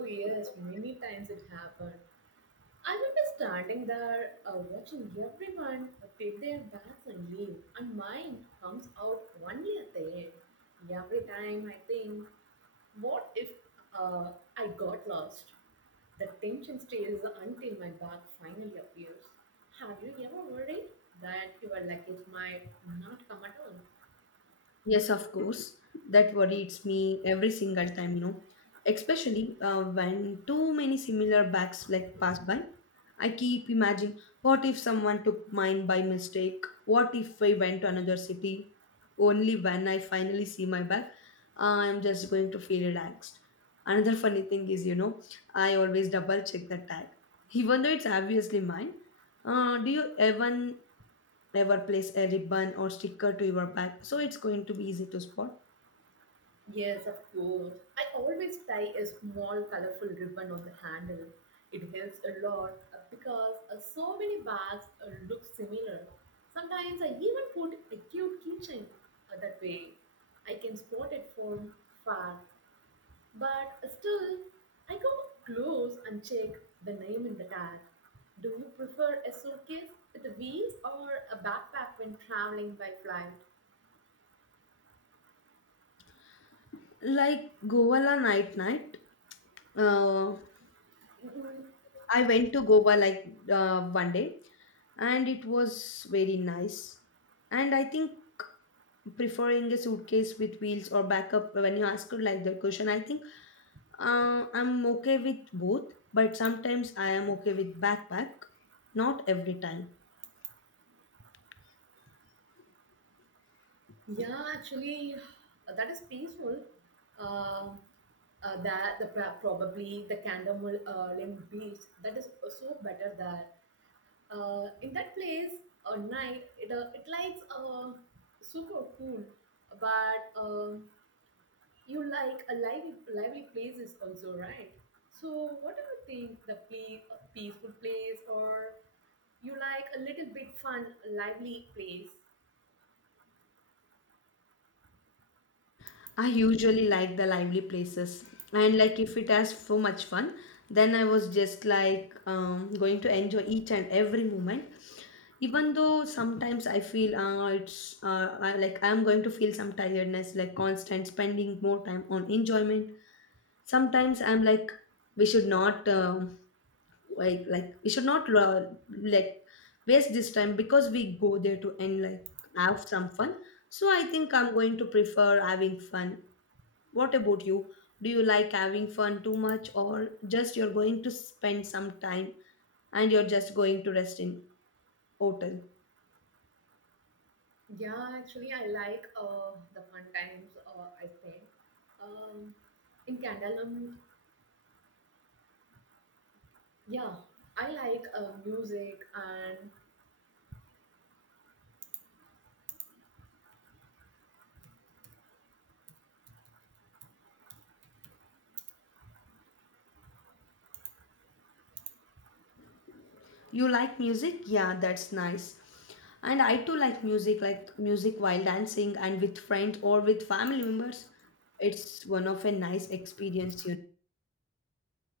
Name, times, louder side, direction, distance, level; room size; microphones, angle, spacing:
voice 1, 0.0-2.0 2.8-5.9 6.2-10.3 10.8-12.3 13.0-13.5 13.9-15.3 16.2-19.2 19.8-20.8 21.2-23.8 56.7-61.3 61.7-66.1 66.5-68.9 69.3-69.9 70.5-71.7 72.1-72.4 73.3-74.4 74.9-76.6 76.8-77.8 78.4-79.8 80.1-83.4 91.2-91.7 114.1-115.3 115.7-116.6 117.2-117.8 118.4-121.7 122.0-123.5 124.3-125.6 125.8-128.0 128.5-129.3 129.7-130.8 131.9-134.7 135.2-138.7 139.4-142.0 187.7-191.4 192.0-192.5 193.1-194.0 196.9-197.2 197.6-199.7, right 3 dB, 70° right, 1.3 m, -37 dB
voice 2, 24.9-25.7 26.0-28.4 28.8-32.7 33.2-34.1 34.4-38.6 39.2-41.1 41.6-43.3 43.9-47.1 47.5-49.0 49.4-50.7 51.5-55.5 87.0-88.9 89.7-90.4 91.9-94.4 95.0-96.9 97.5-98.5 99.2-103.4 104.0-105.9 106.1-108.3 108.9-109.9 146.2-163.0 163.7-164.8 165.2-166.4 167.1-169.3 169.9-172.2 172.5-176.2 176.9-177.7 178.0-182.3 182.9-184.4 185.2-185.7 212.9-213.0 213.5-215.5 216.0-221.0 221.6-223.8, left 4 dB, 85° left, 0.9 m, -28 dB
13.0 x 8.8 x 4.7 m
head